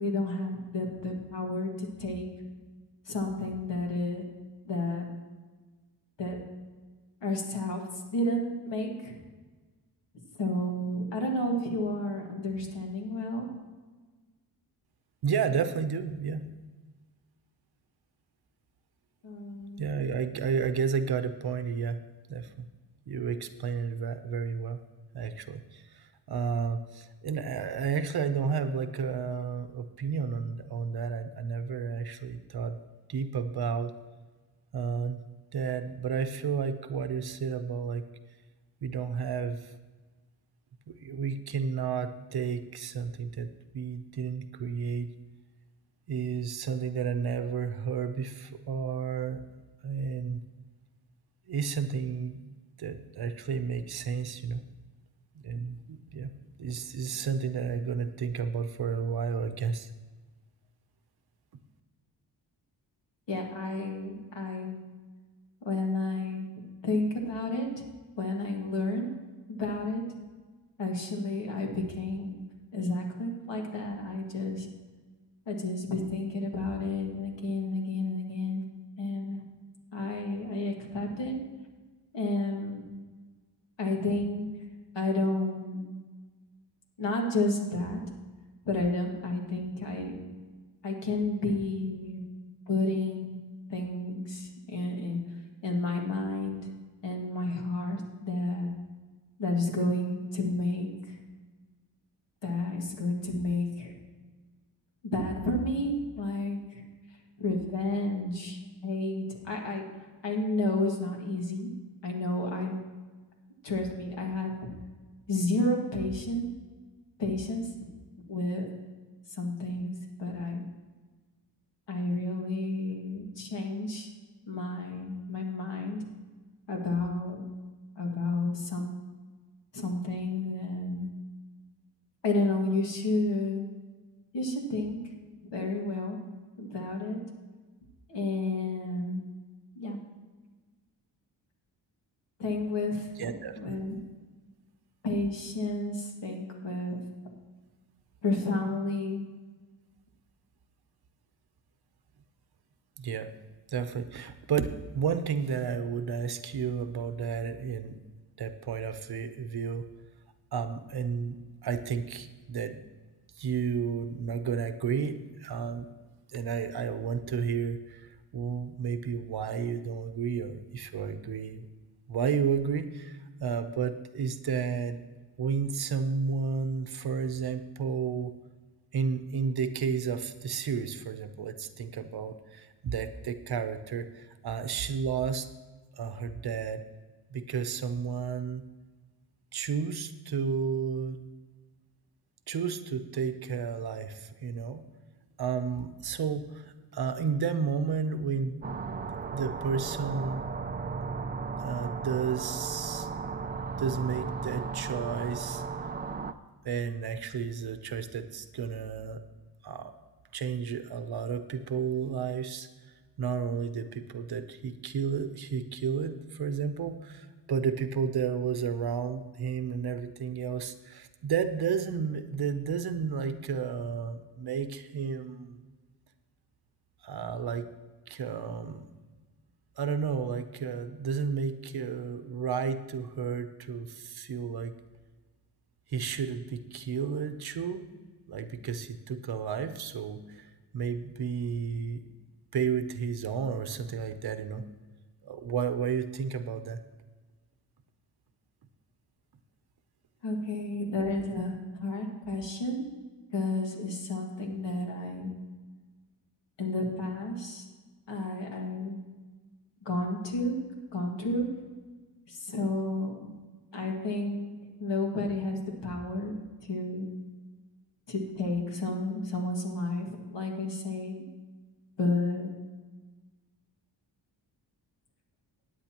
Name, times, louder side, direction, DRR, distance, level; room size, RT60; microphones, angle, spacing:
voice 1, 0.0-2.3 3.1-4.2 4.6-5.0 6.2-6.4 7.2-9.2 10.4-13.5 19.2-20.0 63.3-64.8 65.6-66.5 66.8-67.8 68.2-69.1 69.5-70.0 70.8-72.4 72.7-74.7 75.5-78.6 79.0-79.4 79.9-81.4 82.1-82.8 83.8-84.5 84.9-85.9 87.0-88.0 88.6-90.2 90.8-92.2 92.7-93.4 93.7-95.2 95.6-96.7 97.0-98.7 99.4-101.2 102.4-103.9 105.0-106.8 107.4-109.8 110.2-111.7 112.0-112.8 113.6-114.5 115.3-116.5 117.2-117.7 118.3-118.7 119.3-119.9 120.2-120.6 121.9-124.1 124.5-126.0 126.7-127.5 128.0-128.9 129.7-131.1 132.2-133.7 134.3-135.0 135.5-136.2 136.6-137.2 138.1-139.2 139.8-140.0 142.4-144.0 145.0-147.0 148.2-149.2 250.2-252.9 253.3-255.3 256.6-257.6 258.1-259.0 259.9-260.6 260.9-261.5 262.3-263.3 263.7-264.5 264.8-266.3 266.7-267.1 268.1-271.1 272.0-272.5, left 2 dB, 80° left, 0 dB, 2.1 m, -31 dB
voice 2, 15.2-16.4 19.8-22.0 22.3-22.7 23.1-24.8 25.1-32.8 33.1-33.9 34.7-35.2 35.5-38.0 38.8-39.7 40.9-43.5 43.7-45.1 46.1-49.4 49.8-50.4 51.5-52.4 52.8-54.6 55.4-56.3 56.6-59.9 143.2-143.7 153.0-153.3 153.7-158.0 158.4-159.8 160.5-162.8 163.4-165.9 166.3-171.7 172.1-175.0 175.4-178.3 178.9-185.5 185.9-186.8 187.3-188.6 189.5-191.2 192.5-194.8 195.4-198.7 199.3-200.5 201.6-203.1 203.8-205.6 206.6-209.2 209.6-209.9 210.3-212.7 213.2-225.6 227.0-227.7 228.1-228.9 229.8-234.7 235.9-237.9 238.3-242.1 242.5-244.6 245.2-246.8, right 6 dB, 60° right, 10 dB, 0.8 m, -32 dB
sound 1, 198.6-206.3, right 5 dB, 25° right, 0.4 m, -35 dB
16.5 x 9.4 x 3.0 m, 1.3 s
cardioid pair, 95°, 43 cm